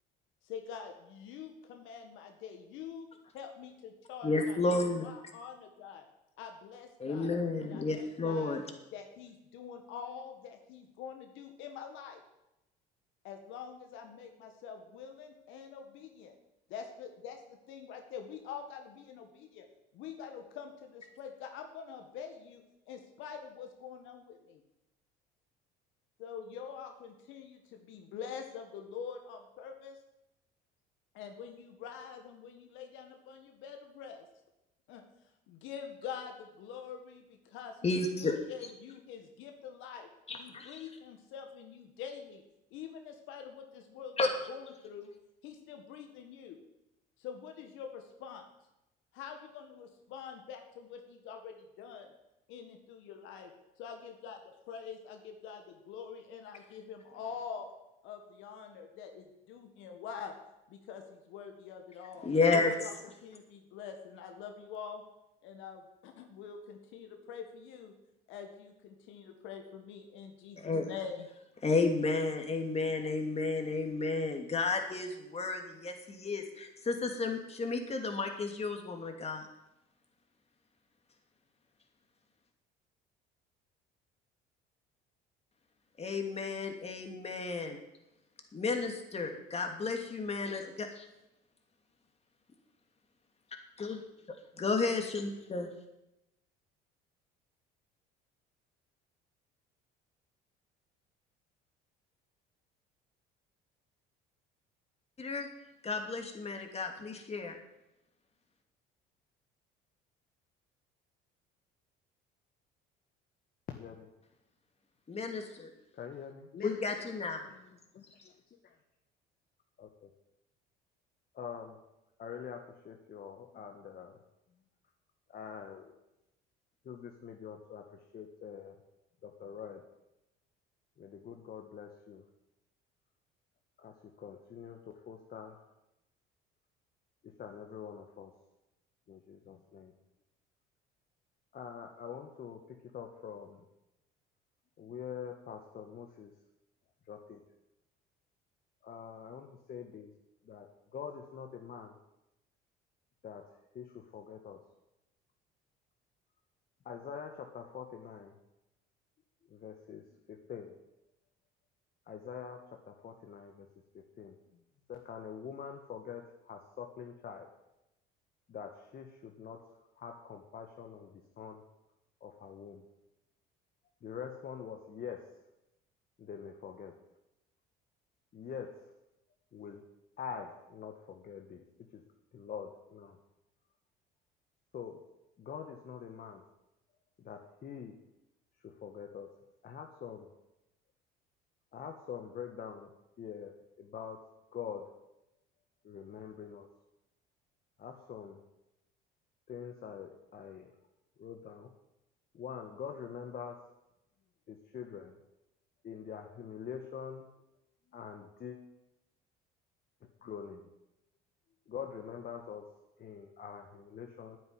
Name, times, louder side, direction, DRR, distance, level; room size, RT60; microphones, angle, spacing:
voice 1, 0.4-3.1 3.3-6.1 6.4-7.3 7.6-8.6 8.9-12.2 13.2-16.3 16.7-19.7 19.9-24.6 26.2-30.0 31.1-34.3 34.9-35.0 35.5-40.1 40.4-42.4 42.7-45.1 45.4-46.6 47.2-48.4 49.1-52.1 52.5-53.5 53.8-57.7 58.0-60.3 60.7-62.3 62.7-62.9 63.2-65.0 65.4-67.9 68.3-71.3, left 7 dB, 75° left, 5 dB, 1.8 m, -45 dB
voice 2, 4.2-5.1 7.0-8.6 37.8-38.4 40.3-40.8 44.2-44.3 62.2-62.7 70.6-70.9 71.6-79.4 86.0-87.8 88.5-91.1 93.8-94.0 94.6-95.7 105.2-105.5 105.8-107.6 115.1-115.7 116.6-117.4, left 3 dB, 30° left, 4 dB, 2.7 m, -32 dB
voice 3, 113.7-114.1 115.9-117.1 117.5-117.6 118.0-118.8 119.8-120.1 121.3-121.8 122.2-124.2 125.3-125.9 126.8-128.8 129.2-129.8 131.0-132.2 133.8-135.7 137.2-138.3 139.1-139.9 141.5-143.7 144.8-146.3 147.1-147.4 148.8-150.1 150.5-150.7 150.9-151.9 153.2-153.4 153.7-154.6 156.9-158.3 159.5-160.7 162.1-163.7 163.9-164.3 164.9-167.5 168.5-169.6 170.0-171.6 172.2-172.8 174.0-175.2 176.2-176.9 178.3-178.7 179.5-179.8 180.2-181.6 181.9-182.0 182.3-183.2 184.7-185.0 185.4-186.4 187.2-188.0 188.6-189.3 189.6-190.3 191.7-192.9 193.2-194.2 194.5-194.9 195.8-196.7 197.8-198.4 199.5-200.7 201.2-201.7 202.3-203.6 204.5-205.1 205.8-207.3 207.9-208.6 210.2-210.7 211.7-212.7 213.0-214.4, left 7 dB, 45° left, 4 dB, 1.6 m, -45 dB
9.9 x 8.0 x 9.7 m, 0.91 s
supercardioid pair, 80°, 21 cm